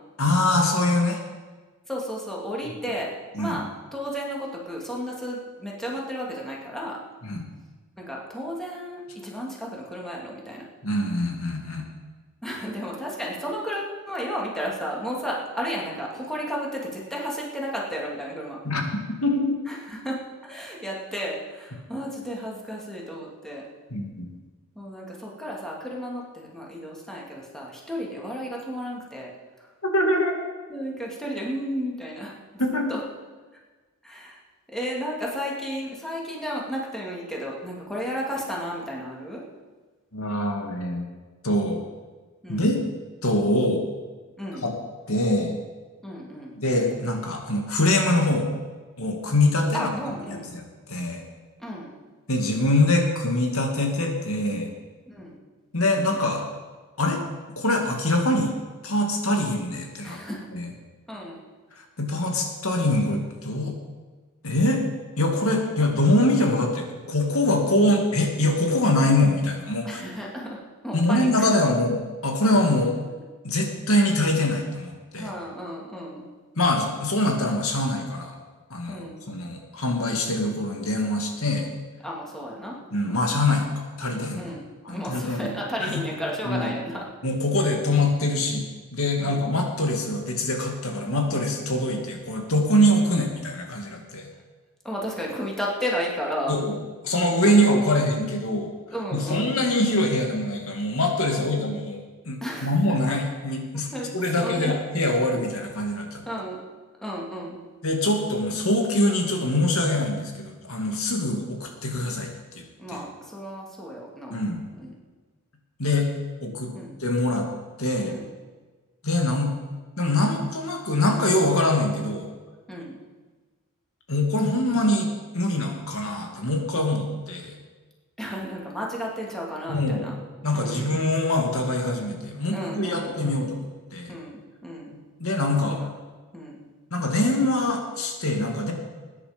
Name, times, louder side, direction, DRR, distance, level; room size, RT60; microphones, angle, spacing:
voice 1, 0.2-1.2 3.3-3.6 7.2-7.4 10.8-11.9 18.6-19.6 23.9-24.3 29.8-30.3 32.6-32.9 40.1-41.1 41.4-41.8 42.5-42.8 43.2-43.8 44.6-44.7 45.1-45.6 46.6-48.5 49.0-50.0 50.3-51.2 52.3-54.7 55.7-56.4 57.0-57.2 57.6-58.5 58.8-60.2 60.5-60.7 61.8-63.8 64.4-64.8 65.2-70.0 70.9-73.0 73.4-75.3 76.6-78.3 78.7-81.7 82.9-84.5 84.8-85.5 85.8-86.0 86.4-86.7 87.2-88.6 88.9-94.3 96.5-96.8 97.0-98.7 99.1-106.2 107.8-113.0 114.3-114.6 115.8-116.1 116.4-116.7 117.0-117.5 117.8-118.1 119.0-119.5 120.0-122.3 124.1-127.5 129.7-130.1 130.4-133.6 133.9-134.2 135.2-135.8 136.9-138.7, left 1 dB, 75° left, 2 dB, 2.5 m, -24 dB
voice 2, 1.9-3.1 3.4-3.7 3.9-7.0 8.0-10.6 12.4-18.6 19.7-20.2 20.4-23.6 24.8-29.3 30.7-32.3 32.9-33.0 34.0-34.4 34.7-39.4 42.4-42.7 44.4-44.6 46.0-46.5 49.7-50.5 51.6-51.9 55.1-55.4 60.0-60.4 61.1-61.4 69.8-71.5 75.2-76.3 78.9-79.2 82.0-82.8 83.1-83.3 84.4-87.1 89.2-89.4 94.8-96.5 97.4-97.8 98.9-99.5 101.4-101.5 102.4-102.7 103.9-104.1 104.4-104.7 106.3-106.6 107.0-107.6 112.8-114.4 114.7-114.9 116.7-117.0 118.1-118.3 119.3-119.5 122.7-123.0 128.2-130.2 130.5-130.8 132.5-133.4 134.1-135.0 135.8-135.9 136.3-136.6, equal, ahead, -3 dB, 2.8 m, -33 dB
20.0 x 10.0 x 5.3 m, 1.3 s
head